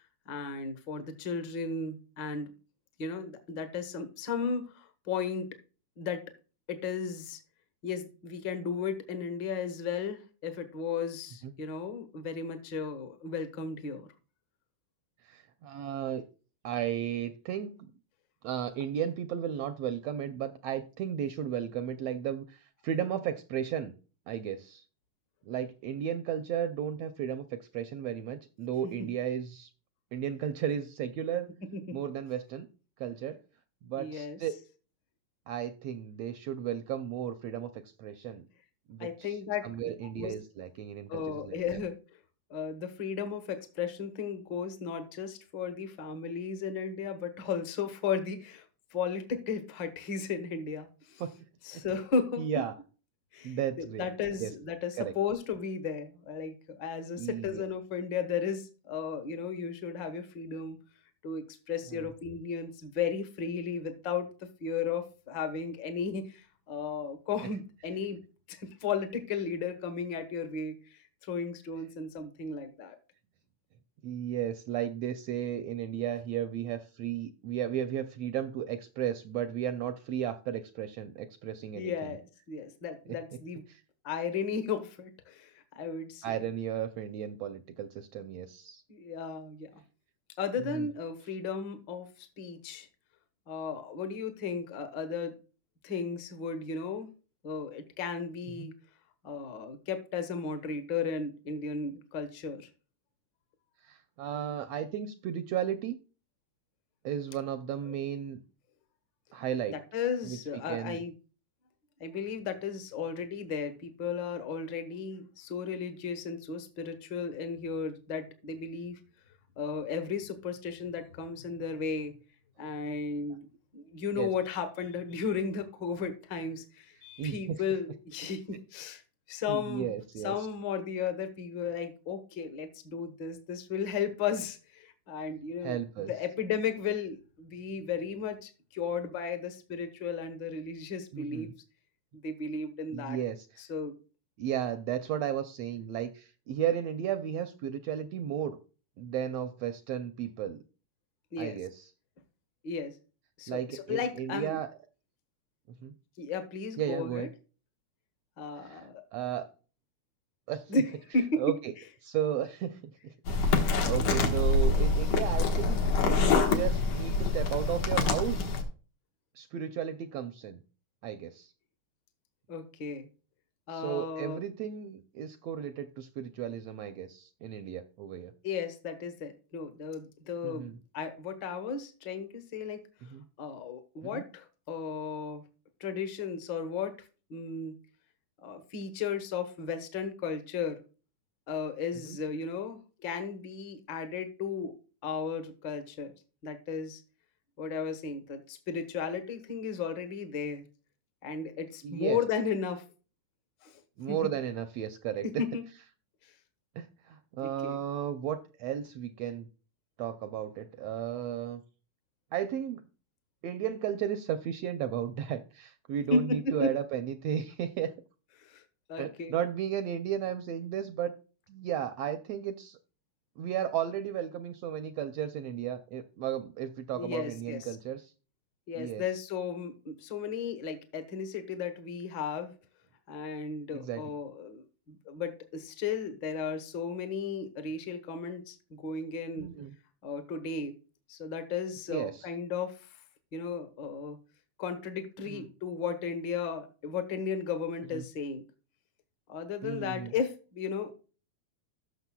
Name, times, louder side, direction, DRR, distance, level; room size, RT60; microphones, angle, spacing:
voice 1, 0.2-2.5 3.0-5.5 6.0-6.2 6.7-7.4 7.8-14.1 28.8-28.9 31.7-32.0 33.9-34.4 39.0-40.3 41.1-41.9 42.5-48.7 48.9-51.2 51.6-52.6 53.3-60.8 61.2-68.2 68.5-72.9 81.7-83.7 84.0-86.4 88.9-89.8 90.4-92.9 93.5-95.4 95.8-97.1 97.4-98.7 99.2-102.7 109.7-111.1 112.0-119.0 119.6-122.1 122.6-123.5 123.7-129.0 129.3-129.9 130.2-135.8 136.1-141.5 142.1-143.2 143.6-143.9 151.3-151.6 152.6-153.0 153.4-154.6 156.2-157.3 158.4-159.0 160.7-161.5 172.5-173.1 173.7-174.4 178.4-182.8 183.4-185.4 185.8-186.9 187.3-187.8 188.4-190.8 191.5-194.7 195.0-196.1 196.4-197.0 197.6-200.6 201.2-202.8 203.6-203.8 204.1-204.2 205.2-205.6 206.2-206.3 207.4-207.8 216.1-216.7 218.4-218.6 218.9-219.4 226.9-227.8 228.7-232.5 233.1-239.5 240.0-240.7 241.1-243.0 243.3-244.2 244.6-248.4 249.3-250.9, left 5 dB, 50° left, 8 dB, 1.5 m, -35 dB
voice 2, 15.2-16.2 16.6-17.9 18.4-23.9 24.3-24.8 25.5-29.7 30.1-31.5 31.9-32.7 33.0-33.4 33.8-34.5 35.5-38.5 38.9-39.4 39.6-41.8 51.2-51.3 52.4-52.7 53.4-54.1 54.4-54.5 55.0-55.1 57.2-57.6 61.9-62.1 74.0-82.2 83.7-83.8 86.2-88.8 90.6-90.9 98.6-98.7 103.8-106.0 107.0-108.4 109.3-109.8 110.2-111.0 124.2-124.3 127.2-127.6 129.5-130.3 135.6-136.1 141.1-141.5 142.9-143.5 144.4-148.6 149.0-150.6 151.4-151.8 153.5-154.7 155.7-155.9 156.8-157.3 158.6-159.5 160.5-160.6 161.4-161.7 162.0-163.6 163.8-165.8 166.1-168.6 169.3-170.6 171.0-171.5 173.7-178.3 180.4-180.8 183.1-183.3 184.0-184.2 192.0-192.2 201.8-202.2 204.0-205.2 206.8-209.5 210.0-211.6 212.3-212.8 213.4-217.9 219.0-221.1 221.5-222.8 223.4-228.1 228.8-229.0 233.7-234.0 239.4-239.8 241.9-242.3 245.3-245.4 247.9-248.1 249.6-250.1, right 10 dB, 75° right, 10 dB, 1.5 m, -34 dB
sound 1, 163.3-168.6, left 3 dB, 80° left, 2.7 m, -26 dB
15.5 x 6.5 x 2.3 m, 0.35 s
omnidirectional pair, 3.3 m